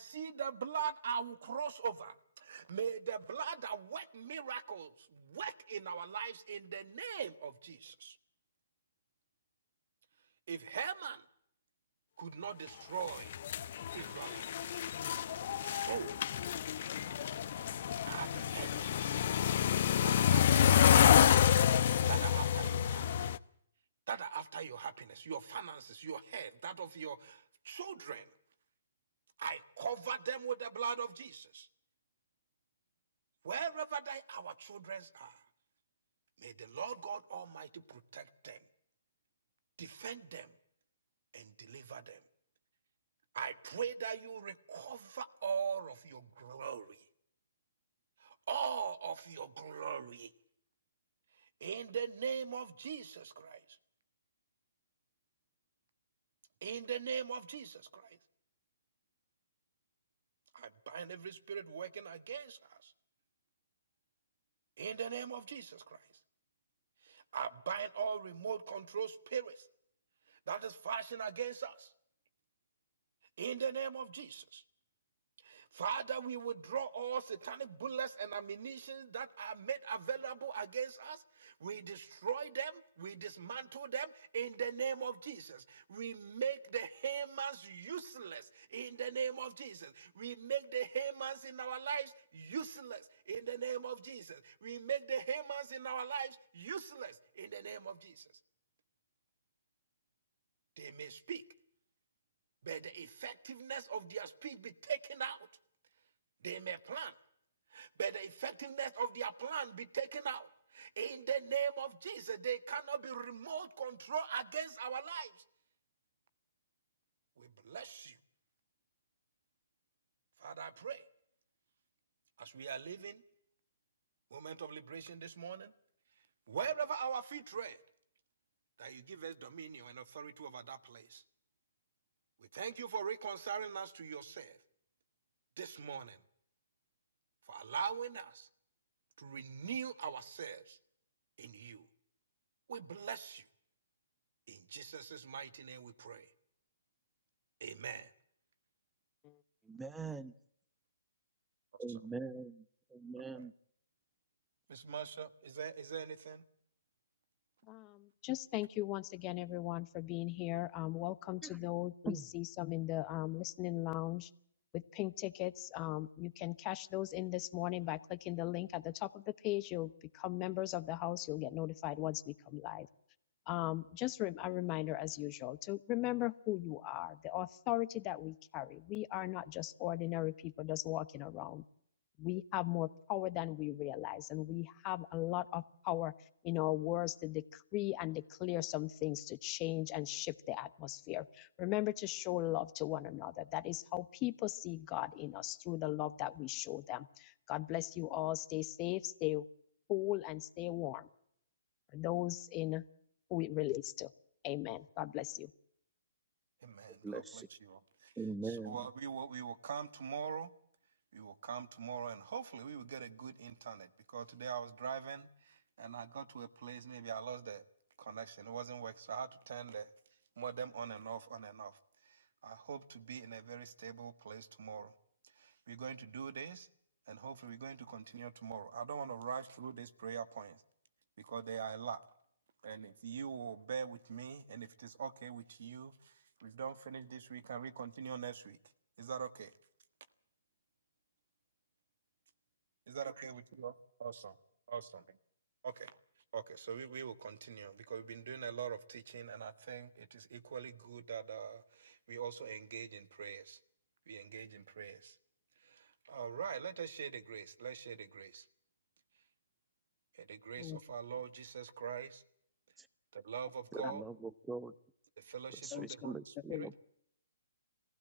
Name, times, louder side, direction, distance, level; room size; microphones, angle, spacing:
voice 1, 0.0-8.2 10.5-11.3 12.2-13.3 13.9-14.6 15.6-16.2 18.1-19.2 20.0-21.2 21.7-23.2 24.1-28.3 29.4-31.7 33.4-35.4 36.4-38.6 39.8-40.5 41.3-42.2 43.3-47.0 48.2-50.3 51.6-53.6 56.6-58.2 60.5-62.9 64.8-66.1 67.0-69.7 70.3-71.9 73.4-74.6 75.4-98.3 100.8-101.4 102.6-105.4 106.4-107.1 107.7-115.4 117.4-118.2 120.4-121.0 122.4-123.2 124.3-125.7 126.5-127.8 128.8-131.2 132.4-134.6 135.6-136.2 137.5-138.5 139.2-140.8 141.4-141.9 142.7-143.4 144.5-146.3 147.6-148.1 153.3-153.5 154.7-156.4 206.6-207.4 207.7-208.1 208.4-210.5 211.1-217.6 218.0-219.9 220.4-221.8 222.1-222.2 222.4-224.9 225.4-226.7 227.1-230.6 231.2-232.0 232.6-236.1 236.4-238.6 239.0-239.5 242.9-243.3 243.6-243.7 244.0-244.3 244.7-245.0 245.6-246.0 246.3-253.6 254.1-255.1 255.6-258.4 260.1-262.2 263.1-264.0 265.2-266.7, right 7 dB, 60° right, 1.5 m, -41 dB
sound 1, 13.1-23.4, left 9 dB, 55° left, 0.9 m, -28 dB
voice 2, 149.6-150.3 151.8-152.6 152.9-153.5 161.4-161.6 162.0-162.3 206.9-207.5 208.2-208.9 262.8-262.9 263.7-264.7 265.6-266.8, right 4 dB, 10° right, 0.9 m, -43 dB
voice 3, 157.7-164.3 164.7-172.9 173.5-181.6 182.2-186.1 186.4-199.4 199.9-201.1 201.9-202.8 203.3-204.1 204.4-205.5 260.6-260.8 263.8-263.9 265.7-265.9 266.5-266.7, left 18 dB, 30° left, 1.0 m, -38 dB
22.0 x 15.5 x 8.8 m
hypercardioid pair, 135°, 0 cm